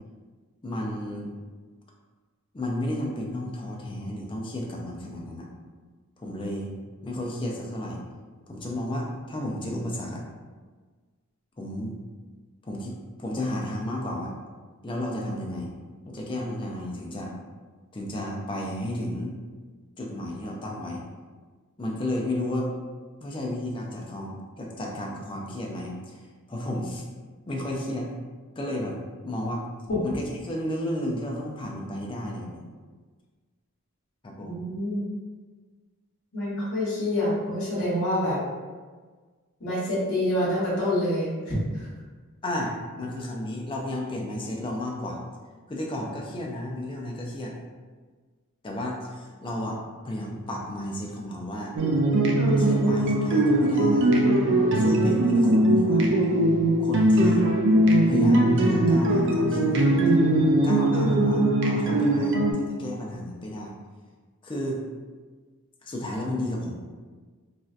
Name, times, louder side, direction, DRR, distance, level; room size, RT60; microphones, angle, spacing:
voice 1, 0.6-1.3 2.5-5.5 6.2-6.7 7.0-8.0 8.5-10.2 11.6-12.0 12.6-14.3 14.8-15.7 16.1-17.3 17.9-19.3 20.0-21.0 21.8-22.7 23.2-26.2 26.5-27.0 27.5-28.1 28.6-29.0 29.2-29.6 30.0-32.7 34.2-34.6 42.4-45.2 45.7-47.5 48.6-51.8 52.6-54.1 54.7-56.0 56.8-57.4 58.1-59.9 60.6-63.7 64.4-64.8 65.8-66.7, left 1 dB, 25° left, -2 dB, 0.4 m, -32 dB
voice 2, 34.4-35.0 36.3-38.4 39.6-41.9, left 1 dB, 55° left, -9 dB, 1.0 m, -27 dB
sound 1, 51.8-62.5, right 1 dB, 55° right, 0.4 m, -20 dB
3.2 x 2.7 x 2.4 m, 1.4 s
head